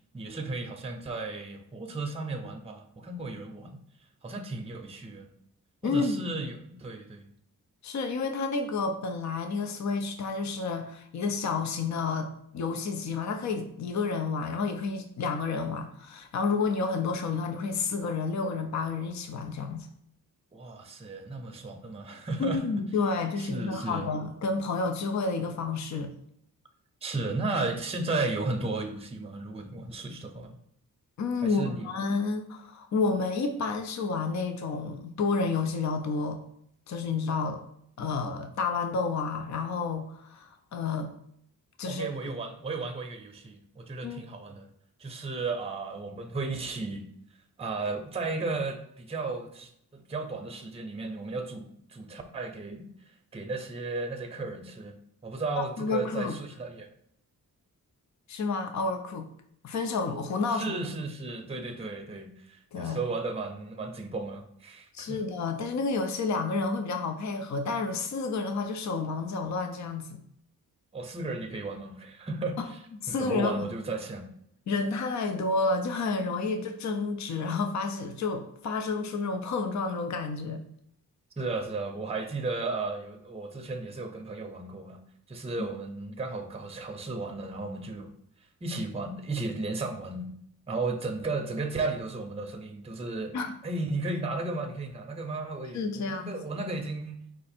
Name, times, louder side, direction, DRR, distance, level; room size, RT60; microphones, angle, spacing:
voice 1, 0.1-3.8 4.2-5.3 5.8-7.3 20.5-22.8 23.4-24.1 27.0-30.6 31.4-31.9 41.9-44.7 45.0-47.1 47.6-52.8 53.3-56.9 60.5-65.2 70.9-74.3 81.4-85.0 85.3-88.1 88.6-90.3 90.7-93.4 93.6-97.2, right 3 dB, 15° right, 4 dB, 0.6 m, -34 dB
voice 2, 5.8-6.4 7.8-19.9 22.4-26.1 31.2-36.4 36.9-37.6 38.0-41.1 41.8-42.3 44.0-44.2 55.6-56.4 58.3-59.3 59.6-60.8 62.7-63.0 64.9-70.2 73.0-73.6 74.7-80.6 93.3-93.5 95.7-96.3, left 4 dB, 50° left, 6 dB, 0.6 m, -30 dB
4.9 x 2.5 x 4.2 m, 0.68 s
wide cardioid pair, 95°, 36 cm